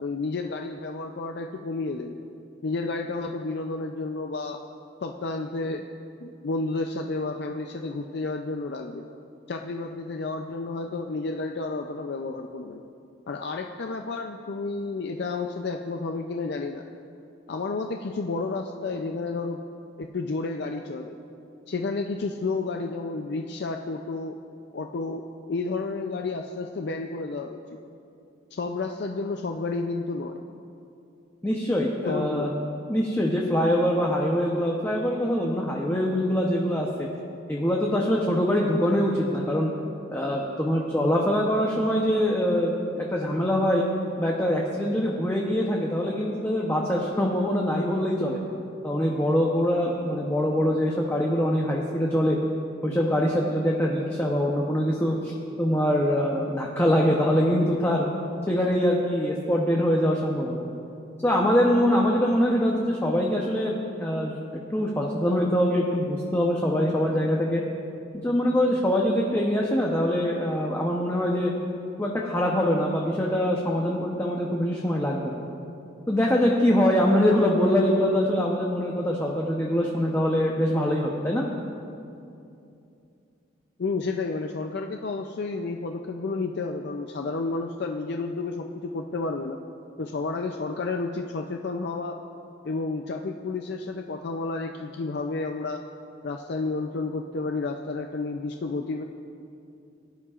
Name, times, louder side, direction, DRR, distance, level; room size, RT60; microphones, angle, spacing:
voice 1, 0.0-2.2 2.6-4.6 5.0-5.9 6.2-9.1 9.5-12.8 13.3-16.8 17.5-19.6 20.0-21.2 21.7-24.4 24.7-27.8 28.5-30.4 32.0-32.7 83.8-89.6 90.0-92.2 92.6-95.8 96.2-99.0, left 3 dB, 55° left, 4 dB, 0.4 m, -31 dB
voice 2, 31.4-32.5 32.9-37.1 37.5-39.7 40.1-43.8 44.2-48.4 48.8-52.4 52.8-55.3 55.6-58.1 58.5-60.6 61.2-67.6 68.2-71.5 72.0-75.4 76.1-81.4, equal, 10° left, -2 dB, 0.8 m, -24 dB
19.0 x 11.0 x 2.4 m, 2.6 s
head